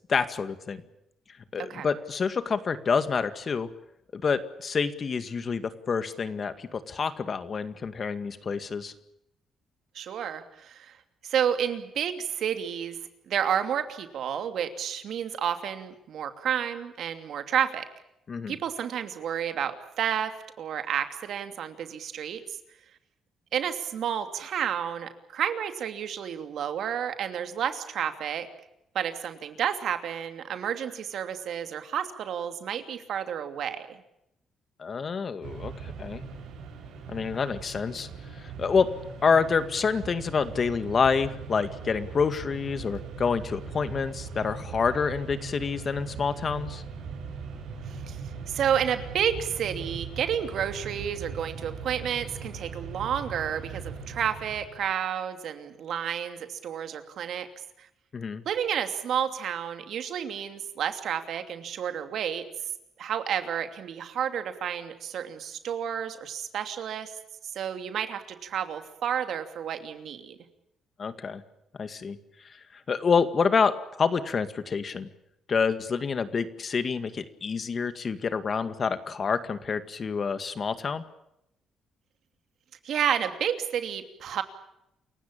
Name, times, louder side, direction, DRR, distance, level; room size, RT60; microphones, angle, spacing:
voice 1, 0.1-0.8 1.5-3.7 4.1-8.9 18.3-18.5 34.8-36.3 37.1-38.1 38.4-38.9 39.2-46.8 58.1-58.4 71.0-71.4 71.8-72.2 72.7-75.1 75.5-81.0, left 5 dB, 45° left, 11 dB, 2.0 m, -27 dB
voice 2, 9.9-10.9 11.2-13.0 13.3-17.9 18.5-22.6 23.5-28.5 28.9-34.0 47.9-48.2 48.5-57.5 57.8-57.9 58.4-62.4 63.0-67.1 67.5-70.4 82.8-84.4, right 9 dB, 70° right, 8 dB, 2.7 m, -30 dB
Mechanisms, 35.4-54.9, right 5 dB, 85° right, 7.1 m, -40 dB
28.5 x 16.5 x 8.8 m, 0.83 s
cardioid pair, 90°, 0 cm